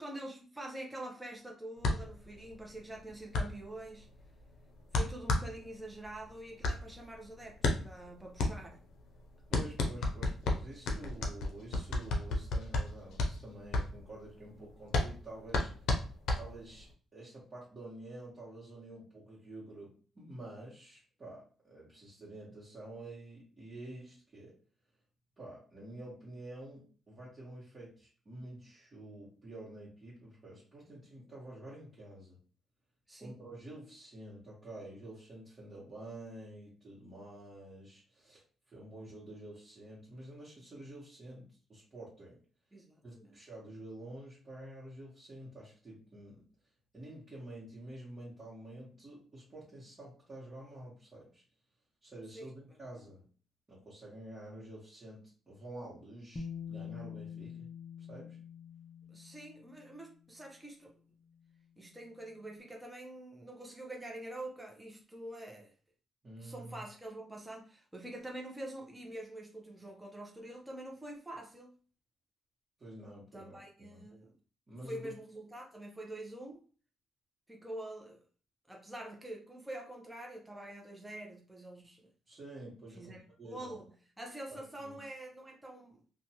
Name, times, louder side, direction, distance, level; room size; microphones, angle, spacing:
voice 1, 0.0-4.1 4.9-8.8 30.9-31.0 33.1-33.3 42.7-43.4 52.3-52.5 59.1-61.0 61.8-65.7 66.4-71.7 73.3-74.3 74.9-76.6 77.5-78.3 78.7-82.1 83.0-83.9 84.2-86.0, right 1 dB, 10° right, 0.6 m, -46 dB
sound 1, 1.8-16.9, left 2 dB, 75° left, 0.6 m, -33 dB
voice 2, 9.5-16.0 16.3-24.6 25.4-32.4 33.2-42.4 43.0-46.4 46.9-51.4 52.0-53.3 53.7-57.7 58.0-58.4 66.2-66.8 72.8-74.0 74.7-75.1 82.3-83.8 84.5-85.0, right 1 dB, 35° right, 1.2 m, -49 dB
Bass guitar, 56.4-60.3 61.4-61.5, left 6 dB, 30° left, 0.4 m, -45 dB
2.6 x 2.2 x 2.8 m
cardioid pair, 90°, 0 cm